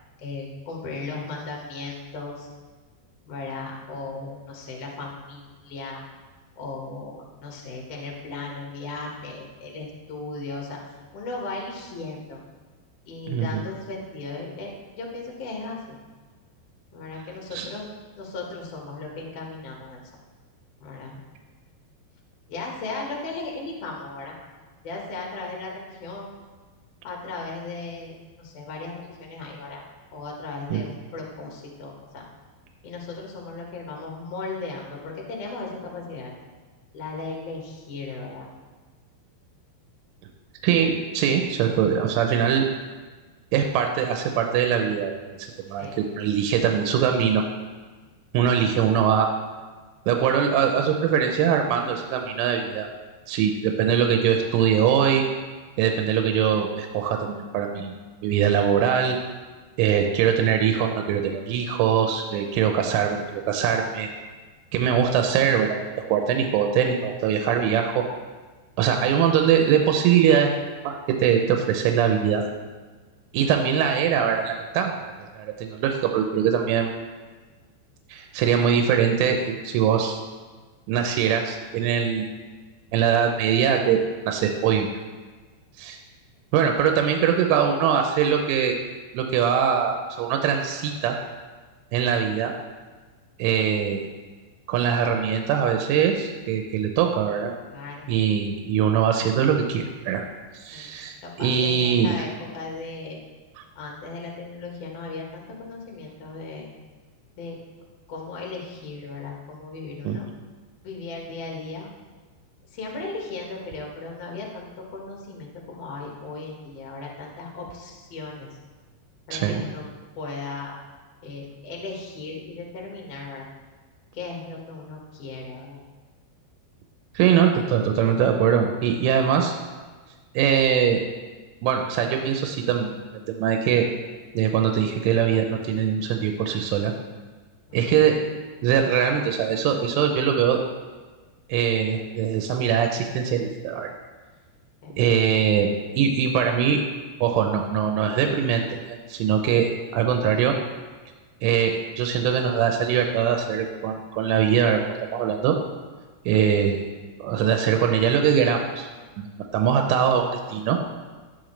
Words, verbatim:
eh, cumplir los mandamientos, ¿verdad? O, no sé, la familia, o, no sé, tener planes, viaje, el estudio, o sea, uno va eligiendo y Ujú. dando sentido. Eh, Yo pienso que es así, ¿verdad? Que nosotros, nosotros somos los que encaminamos eso, ¿verdad? Ya sea lo que eli- elijamos, ¿verdad? Ya sea a través de la religión, a través de, no sé, varias religiones hay, ¿verdad? O a través de un Mm. propósito, o sea, y nosotros somos los que vamos moldeando, porque tenemos esa capacidad, la de elegir, ¿verdad? Sí, sí, se podría. O sea, al final es parte, hace parte de la vida, ¿verdad? Ese tema de que Sí, uno elige también su camino. Uno elige, uno va de acuerdo a, a sus preferencias armando ese camino de vida. Sí, depende de lo que yo estudie hoy, eh, depende de lo que yo escoja también para mi, mi vida laboral. Eh, quiero tener hijos, no quiero tener hijos, eh, quiero casarme, no quiero casarme. ¿Qué me gusta hacer? ¿Verdad? Me gusta jugar tenis, juego tenis, me gusta viajar, viajo. O sea, hay un montón de, de posibilidades mismas que te, te ofrece la vida. Y también la era, ¿verdad? En la que estamos, ¿verdad? La era tecnológica, porque creo que también sería muy diferente si vos nacieras en el, en la Edad Media que naces hoy. Bueno, pero también creo que cada uno hace lo que, lo que va, o sea, uno transita en la vida eh, con las herramientas a veces que, que le toca, ¿verdad? claro, Y, y uno va haciendo lo que quiere, ¿verdad? sí. Capaz que en esa Y época de antes de la tecnología no había tanto conocimiento de, de cómo elegir, ¿verdad? Cómo vivir. Uno vivía el día a día, siempre eligiendo, creo, pero no había tanto conocimiento como hay hoy en día. Ahora tantas opciones para que sí, uno pueda eh, elegir y determinar, ¿verdad? Qué es lo que uno quiere, ¿verdad? sí, no, to- totalmente de acuerdo. Y, y además, eh, bueno, o sea, yo pienso sí también, el tema de que de cuando te dije que la vida no tiene ningún sentido por sí sola, es que de- de- realmente, o sea, eso, eso yo lo veo eh, desde esa mirada existencialista, ¿verdad? Sí, Eh, y, y para mí, ojo, no, no, no es deprimente, sino que al contrario, eh, yo siento que nos da esa libertad de hacer con, con la vida, ¿verdad? Como estamos hablando, eh, o sea, de hacer con ella lo que queramos. No estamos atados a un destino,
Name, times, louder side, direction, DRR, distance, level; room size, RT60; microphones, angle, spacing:
voice 1, 0.2-2.5 3.2-6.0 6.5-12.4 13.1-16.0 16.9-20.0 20.8-21.2 22.5-24.4 24.8-26.3 27.0-29.8 30.1-32.2 32.8-36.3 36.9-38.5 45.8-46.0 73.4-73.6 78.4-78.6 97.7-98.1 100.7-100.9 101.2-103.2 103.7-106.7 107.4-107.6 108.1-110.2 110.8-111.9 112.7-118.5 119.3-119.8 120.1-120.8 121.2-123.5 124.1-125.8 127.2-127.5 137.7-137.8 144.8-145.0, left 3 dB, 60° left, -1 dB, 1.6 m, -36 dB
voice 2, 13.3-13.6 17.5-17.7 30.7-30.8 40.6-42.7 43.5-47.4 48.3-49.3 50.1-52.9 53.3-55.2 55.8-57.9 58.2-59.2 59.8-64.1 64.7-68.0 68.8-70.6 70.8-70.9 71.2-72.4 73.3-76.9 78.1-80.2 80.9-82.4 82.9-84.9 85.8-86.0 86.5-88.7 89.1-91.2 91.9-92.5 93.4-94.0 94.7-97.5 98.1-100.2 100.5-102.2 110.1-110.2 119.3-119.6 127.1-129.5 130.3-131.0 131.6-133.9 134.4-136.9 137.7-138.2 138.6-140.6 141.5-143.9 145.0-145.7 146.0-146.8 147.2-150.5 151.4-155.6 156.3-156.8 157.2-158.9 159.2-159.3 159.5-160.8, right 8 dB, 85° right, 4 dB, 3.2 m, -22 dB
13.5 x 8.8 x 3.2 m, 1.4 s
omnidirectional pair, 5.5 m